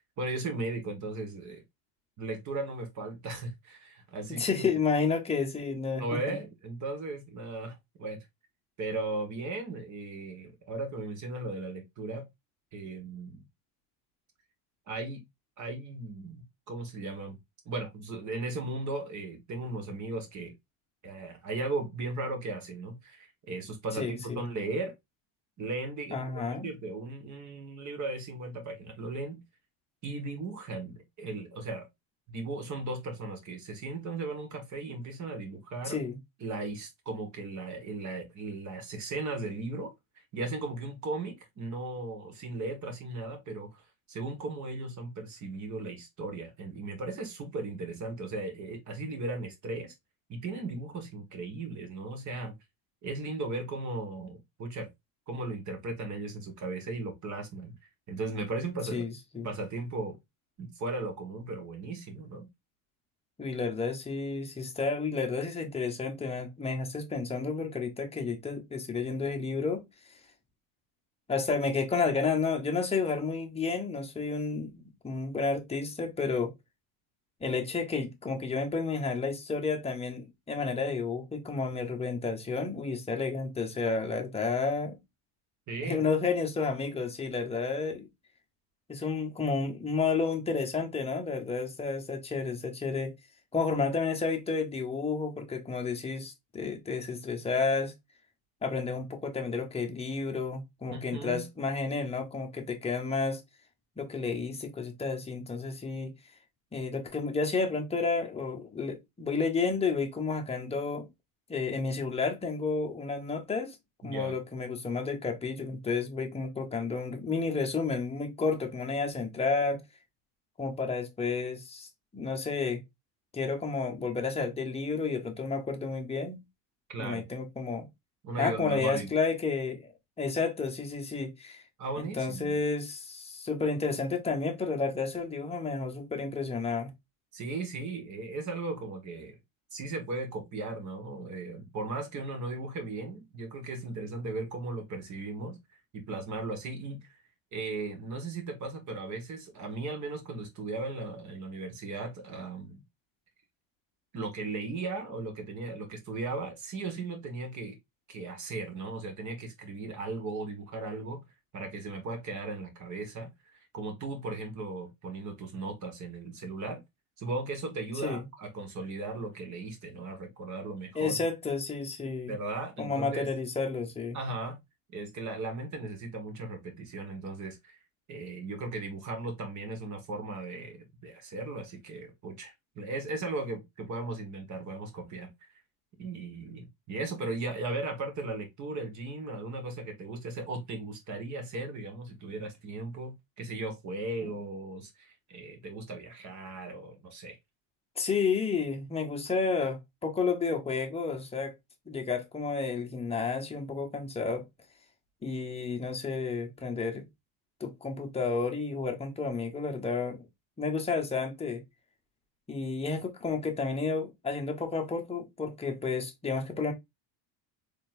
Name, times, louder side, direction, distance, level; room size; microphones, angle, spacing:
voice 1, 0.2-1.6 2.2-4.8 6.0-8.2 8.8-12.3 12.7-13.4 14.9-15.2 15.6-17.4 17.6-20.5 21.0-24.9 25.6-29.4 30.0-31.9 32.3-36.0 36.4-39.9 40.3-43.8 44.1-49.9 50.3-52.5 53.0-54.9 55.3-57.7 58.1-59.0 59.4-60.2 60.6-62.5 85.7-86.0 100.9-101.4 114.0-114.3 126.9-127.2 128.2-129.1 131.8-132.6 137.3-139.4 139.7-145.6 145.9-147.2 147.5-152.8 154.1-157.8 158.1-161.2 161.5-166.8 167.2-171.1 172.3-173.3 174.1-174.6 174.9-177.8 178.1-185.3 186.0-197.4, right 2 dB, 40° right, 1.7 m, -37 dB
voice 2, 4.3-6.4 24.0-24.4 26.1-26.7 35.9-36.2 58.9-59.5 63.4-69.8 71.3-76.5 77.4-85.0 85.8-88.1 88.9-93.1 93.5-97.9 98.6-103.4 104.0-106.1 106.7-111.1 111.5-113.8 114.0-119.8 120.6-121.9 122.1-122.8 123.3-126.4 127.0-127.9 128.4-129.9 130.2-131.6 132.0-136.9 168.0-168.3 170.9-172.3 172.8-174.2 194.2-194.3 198.0-201.5 201.9-204.4 205.2-207.1 207.6-210.3 210.6-211.6 212.5-216.7, left 4 dB, 15° left, 0.9 m, -31 dB
4.1 x 3.4 x 2.6 m
cardioid pair, 130°, 45 cm